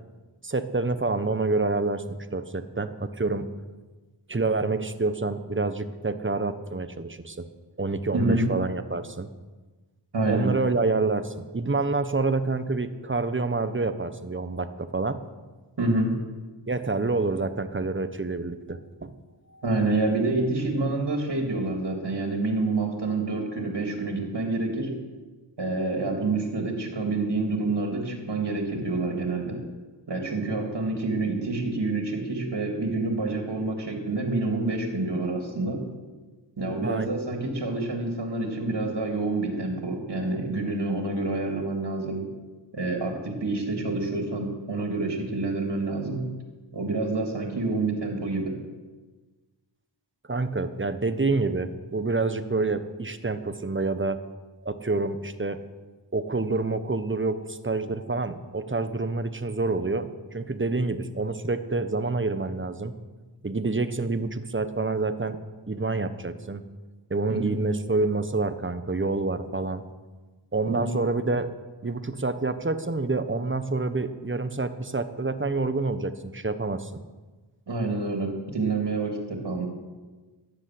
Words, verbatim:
Setlerini falan da ona göre ayarlarsın üç dört setten. Atıyorum kilo vermek istiyorsan birazcık tekrar arttırmaya çalışırsın. on iki on beş falan yaparsın. Aynen. Onları öyle ayarlarsın. İdmandan sonra da kanka bir kardiyo mardiyo yaparsın bir on dakika falan. Hı hı. Yeterli olur zaten kalori açığıyla birlikte. Aynen ya, bir de itiş idmanında şey diyorlar zaten, yani minimum haftanın dört günü beş günü gitmen gerekir. Ee, ya bunun üstüne de çıkabildiğin durumlarda çıkman gerekir diyorlar genelde. Ya çünkü haftanın iki günü itiş, iki günü çekiş ve bir günü bacak olmak şeklinde minimum beş gün diyorlar aslında. Ya o biraz daha Aynen. sanki çalışan insanlar için biraz daha yoğun bir tempo. Yani gününü ona göre ayarlaman lazım. Ee, aktif bir işte çalışıyorsan ona göre şekillendirmen lazım. O biraz daha sanki yoğun bir tempo gibi. Kanka ya dediğin gibi bu birazcık böyle iş temposunda ya da atıyorum işte okuldur mokuldur yok stajdır falan o tarz durumlar için zor oluyor. Çünkü dediğin gibi onu sürekli zaman ayırman lazım. E gideceksin bir buçuk saat falan zaten idman yapacaksın. E Hı bunun hı. giyinmesi soyunması var kanka yol var falan. Hı Ondan hı. sonra bir de bir buçuk saat yapacaksın bir de ondan sonra bir yarım saat bir saatte zaten yorgun olacaksın bir şey yapamazsın. Aynen öyle. Dinlenmeye vakit de kalmıyor.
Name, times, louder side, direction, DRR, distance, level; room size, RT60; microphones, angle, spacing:
voice 1, 0.4-3.5 4.3-7.5 7.8-9.3 10.3-15.2 16.7-19.1 19.5-19.6 36.8-37.1 50.3-54.2 54.6-55.6 56.1-62.9 63.4-65.4 65.7-66.6 67.1-69.8 70.5-71.5 71.8-76.9, right 3 dB, 25° right, 11 dB, 1.2 m, -27 dB
voice 2, 8.1-8.5 10.1-10.5 15.8-16.2 19.6-24.9 25.6-29.6 30.1-35.8 36.6-42.2 42.7-46.3 46.7-48.5 67.3-67.4 70.7-70.8 77.7-79.7, right 2 dB, 60° right, 3 dB, 3.3 m, -27 dB
12.5 x 10.5 x 7.8 m, 1.3 s
cardioid pair, 45°, 46 cm